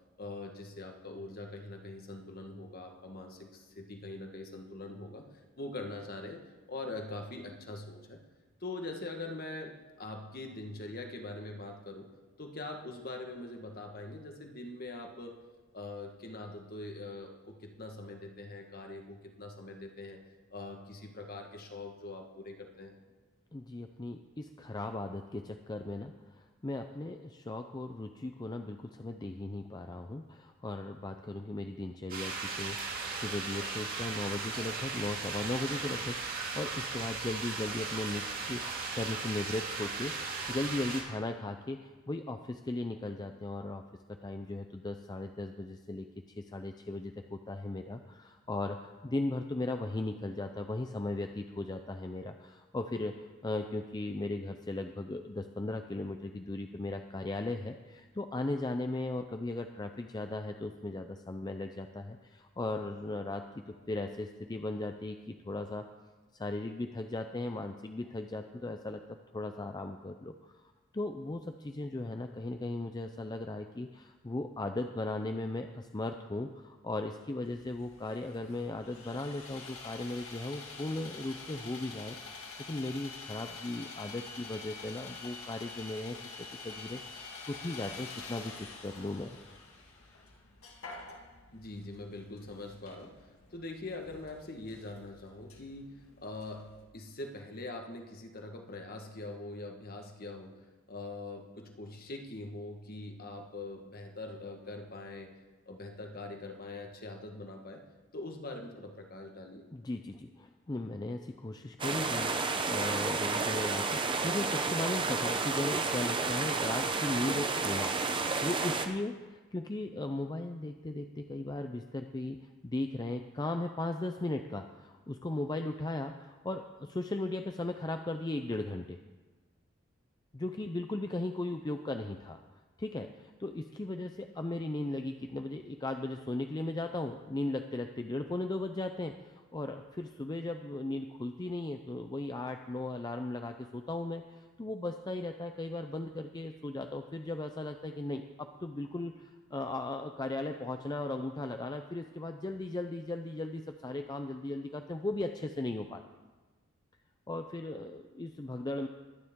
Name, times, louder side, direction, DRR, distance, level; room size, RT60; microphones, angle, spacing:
voice 1, 0.2-5.2 5.6-6.4 6.7-8.2 8.6-12.1 12.4-15.3 15.7-20.2 20.5-22.9 91.5-93.1 93.5-100.5 100.9-105.3 105.7-107.8 108.1-109.6, left 2 dB, 45° left, 3 dB, 1.4 m, -43 dB
voice 2, 23.5-40.1 40.5-43.8 44.1-65.9 66.4-86.2 86.6-88.5 88.8-89.4 109.7-118.0 118.4-129.0 130.3-132.4 132.8-156.0 157.3-158.9, left 2 dB, 20° left, 6 dB, 0.4 m, -37 dB
sound 1, 32.1-41.0, right 4 dB, 45° right, 2.4 m, -37 dB
Sawing, 77.4-96.8, left 4 dB, 90° left, 1.9 m, -48 dB
sound 2, 111.8-118.9, right 4 dB, 25° right, 0.7 m, -31 dB
21.5 x 9.6 x 3.7 m, 1.3 s
head